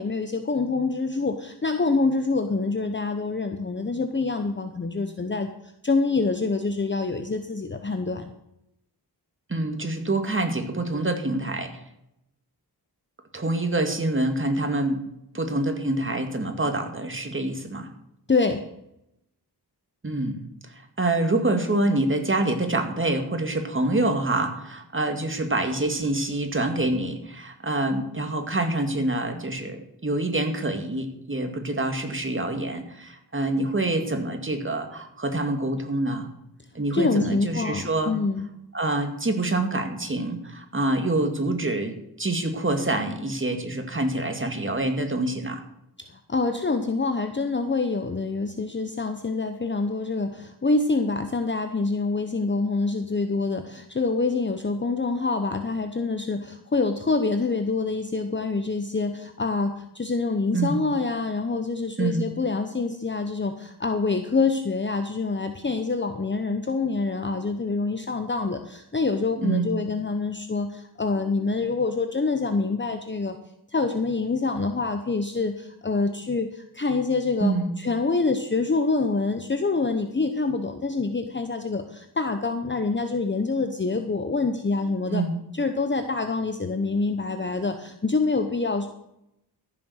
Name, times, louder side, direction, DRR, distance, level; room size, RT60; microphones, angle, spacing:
voice 1, 0.0-5.5 5.8-8.3 18.3-18.6 36.9-38.4 46.1-73.3 73.7-85.2 85.5-88.9, left 3 dB, 30° left, 7 dB, 0.9 m, -26 dB
voice 2, 9.5-11.8 13.3-15.0 15.3-17.9 20.0-20.4 20.7-36.3 36.7-38.1 38.7-45.6 60.5-60.8 62.0-62.3 69.4-69.7 77.4-77.7 85.1-85.3, right 2 dB, 30° right, 5 dB, 2.0 m, -26 dB
14.0 x 6.9 x 6.4 m, 0.82 s
wide cardioid pair, 90°, 40 cm